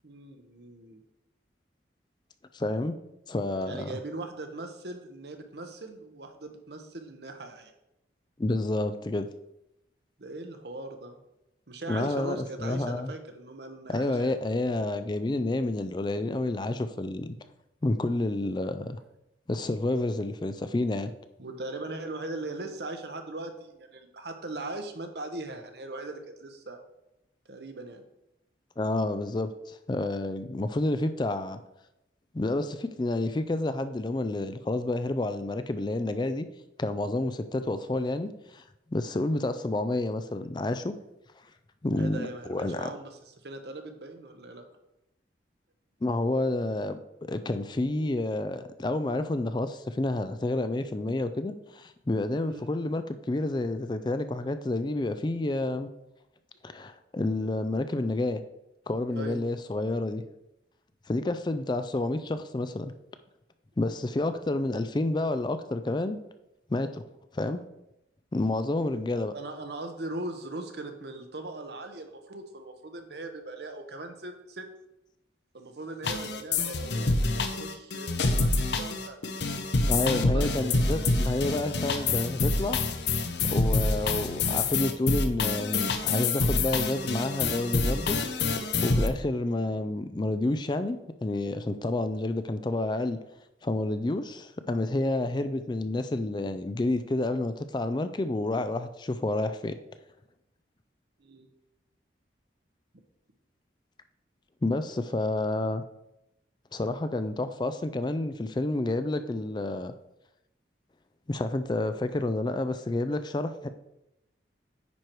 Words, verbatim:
مم. فاهم؟ ف يعني جايبين واحدة تمثل إن هي بتمثل، وواحدة بتمثل إن هي حقيقية. بالظبط كده. ده إيه الحوار ده؟ مش هي لا عايشة؟ لا لا، روز كانت عايشة، أنا الصراحة فاكر إنهم قالوا إن هي أيوة، عايشة. هي هي جايبين إن هي من القليلين أوي اللي عاشوا في ال... من كل السرفايفرز اللي في السفينة يعني. وتقريبا هي الوحيدة اللي هي لسه عايشة لحد دلوقتي، يعني حتى اللي عاش مات بعديها، يعني هي الوحيدة اللي كانت لسه تقريبا يعني. اه بالظبط. آه، المفروض اللي فيه بتاع، لا بس في يعني في كذا حد اللي هم اللي اللي خلاص بقى هربوا على المراكب اللي هي النجاة دي، كانوا معظمهم ستات وأطفال يعني. بس قول بتاع سبعمية مثلا عاشوا. ايه ده؟ و... هي ما هربتش وأنا معاهم بس السفينة اتقلبت باين ولا إيه؟ لا. ما هو كان في آه، أول ما عرفوا إن خلاص السفينة هتغرق مية في المية وكده، بيبقى دايما في امم. كل مركب كبيرة زي زي تيتانيك وحاجات زي دي، بيبقى في آه، المراكب النجاة، قوارب النجاة اللي ايوه. هي الصغيرة دي. فدي كفت بتاع سبعمية شخص مثلا، بس في أكتر من ألفين بقى ولا أكتر كمان ماتوا. فاهم؟ معظمهم رجالة بقى. انا انا قصدي روز روز كانت من الطبقة العالية المفروض، فالمفروض ان هي بيبقى ليها، وكمان ست ست، فالمفروض ان هي بيبقى ليها الأولوية ان هي تخش المركب وكده ولا؟ ما هي ما هي كانت بتط- ما هي بقى فعلا كانت هتطلع، و- وفضلت تقول إن عايز تاخد بقى الجاز معاها اللي هو ليزاردو، وفي الآخر ما ما رضيوش يعني يعني عشان طبعا جاك ده كان طبعا أقل، فما رضيوش. قامت هي هربت من الناس اللي يعني جريت كده قبل ما تطلع على المركب، وراح- وراحت تشوف هو رايح فين. مم. بس ف بصراحة كان تحفة أصلا. كمان في الفيلم جايب لك ال... مش عارف أنت فاكر ولا لأ، بس جايب لك شرح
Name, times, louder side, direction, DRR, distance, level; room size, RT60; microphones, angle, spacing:
voice 1, 0.0-1.0 3.6-7.7 10.2-11.2 11.7-14.3 21.4-26.8 27.5-28.0 42.0-42.5 42.8-43.1 43.4-44.6 52.5-52.7 59.1-59.4 69.3-74.7 75.5-78.5 78.8-80.9 101.2-101.5, right 2 dB, 65° right, 6 dB, 1.1 m, -40 dB
voice 2, 2.5-3.0 3.3-3.9 8.4-9.3 11.9-13.1 13.9-17.3 17.8-19.0 19.5-21.1 28.8-31.6 32.3-36.5 36.8-38.6 38.9-40.9 41.8-42.9 46.0-47.0 47.3-55.9 56.6-58.4 58.9-60.2 61.1-62.9 63.8-66.2 66.7-67.0 67.3-67.6 68.3-69.3 79.9-82.8 83.5-88.2 88.8-93.2 93.6-99.8 104.6-105.8 106.7-109.9 111.3-113.7, left 2 dB, 25° left, 10 dB, 0.4 m, -29 dB
sound 1, 76.0-89.1, left 3 dB, 70° left, 0.8 m, -27 dB
9.6 x 4.6 x 4.6 m, 0.88 s
head